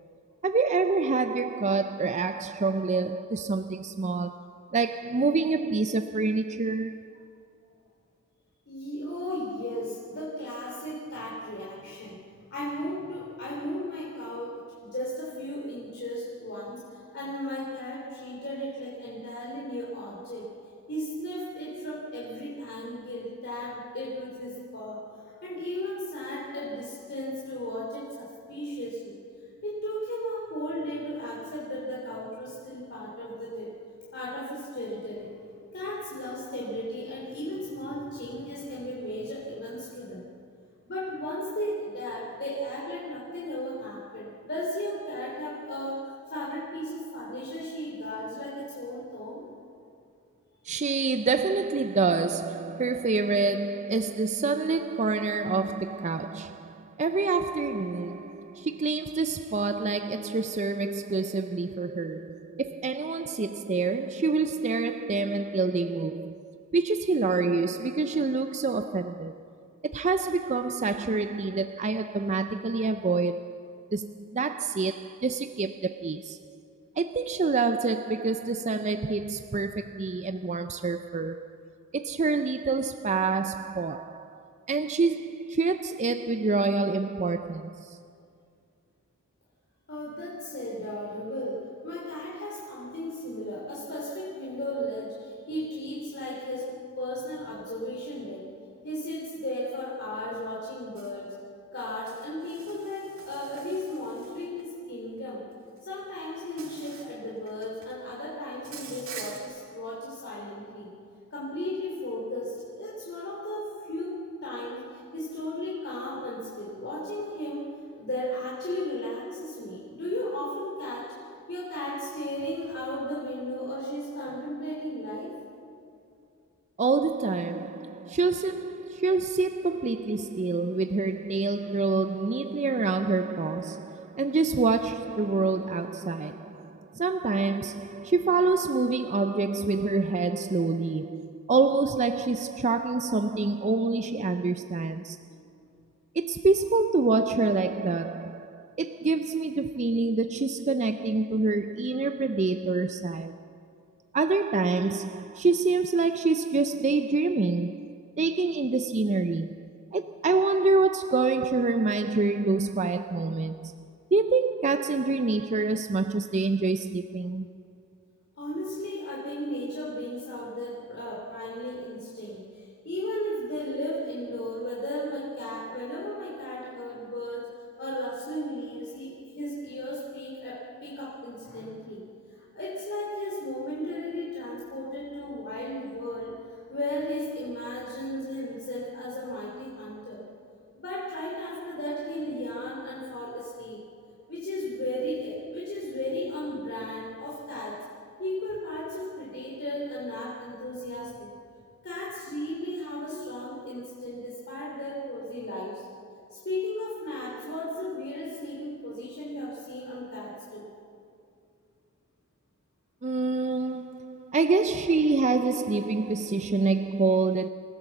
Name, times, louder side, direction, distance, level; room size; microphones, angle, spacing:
voice 1, 0.4-7.1 50.6-69.3 69.8-73.6 73.9-76.4 77.0-81.5 81.9-88.0 126.8-145.2 146.1-153.4 154.1-159.6 159.9-163.7 164.1-167.5 213.0-217.5, right 3 dB, 35° right, 0.5 m, -27 dB
voice 2, 8.7-12.2 12.5-20.5 20.9-29.2 29.6-33.7 34.1-35.3 35.6-40.2 40.8-49.4 89.9-96.7 97.0-98.5 98.8-101.3 101.7-105.4 105.8-110.9 111.3-117.6 118.0-121.1 121.5-125.3 145.2-145.7 152.0-152.1 168.4-177.5 177.8-182.0 182.3-190.2 190.7-193.8 194.3-197.8 198.2-201.3 201.8-205.8 206.3-210.6, left 1 dB, 50° left, 3.4 m, -35 dB
Insect, 101.0-101.1 102.1-104.6 105.8-105.9 106.6-107.1 107.5-107.9 108.6-109.4, right 6 dB, 65° right, 2.8 m, -45 dB
27.0 x 16.0 x 7.2 m
head